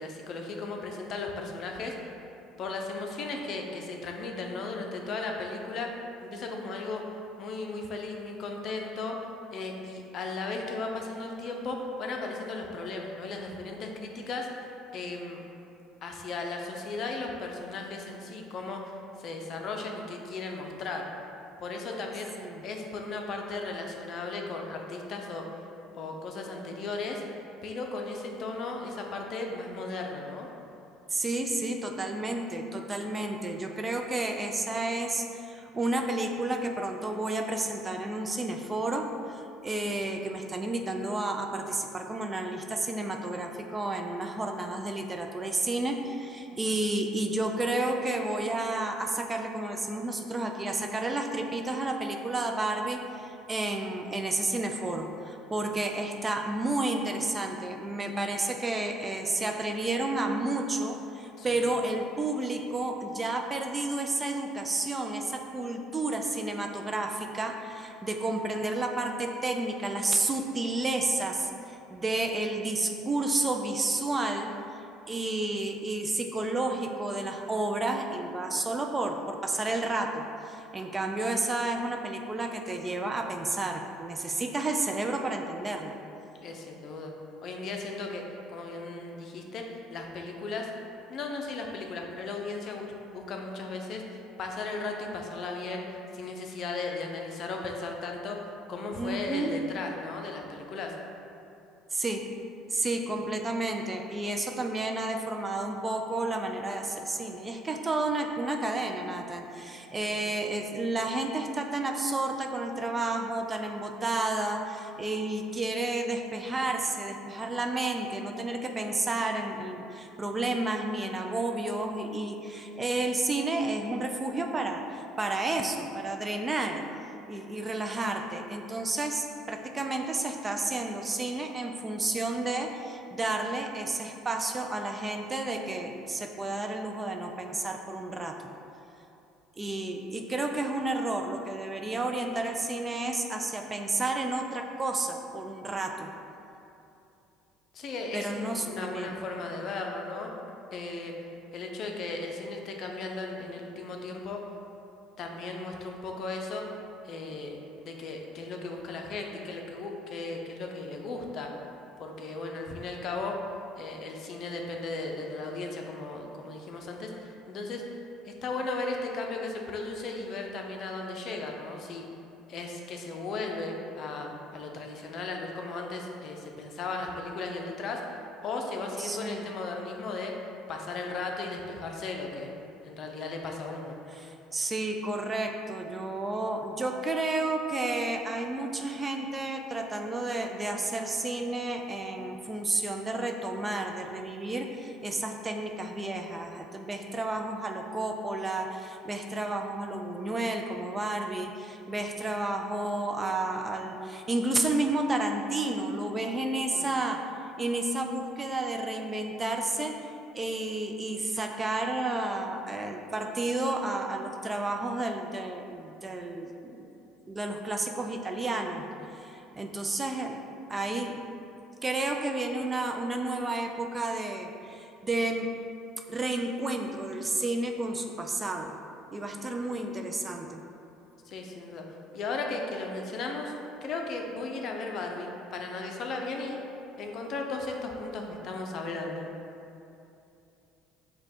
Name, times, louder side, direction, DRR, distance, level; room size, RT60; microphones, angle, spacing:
voice 1, 0.0-2.1 2.6-5.9 6.2-7.0 7.4-9.2 9.5-14.5 14.9-15.4 16.0-21.1 21.6-25.4 25.9-27.2 27.6-30.5 46.5-46.6 61.4-61.6 86.4-87.1 87.4-90.7 91.1-98.4 98.7-101.0 110.1-110.2 147.7-150.3 150.7-151.1 151.5-154.4 155.2-156.6 157.0-161.5 162.0-163.4 163.8-167.8 168.2-172.1 172.5-180.3 180.7-182.5 182.8-184.0 206.7-206.9 219.0-219.1 229.7-229.8 231.2-231.8 232.1-233.5 233.8-236.6 237.0-239.3, left 3 dB, 55° left, 2 dB, 0.5 m, -36 dB
voice 2, 31.1-74.5 75.1-86.0 99.0-99.5 101.9-102.2 102.7-126.8 127.3-138.3 139.6-146.1 148.1-149.3 179.0-179.4 184.1-207.2 207.6-216.9 217.3-218.9 219.1-220.4 220.7-221.2 221.8-225.5 226.1-228.7 229.1-230.6, right 2 dB, 25° right, 3 dB, 0.4 m, -31 dB
5.0 x 2.3 x 4.3 m, 2.8 s
supercardioid pair, 95°, 0 cm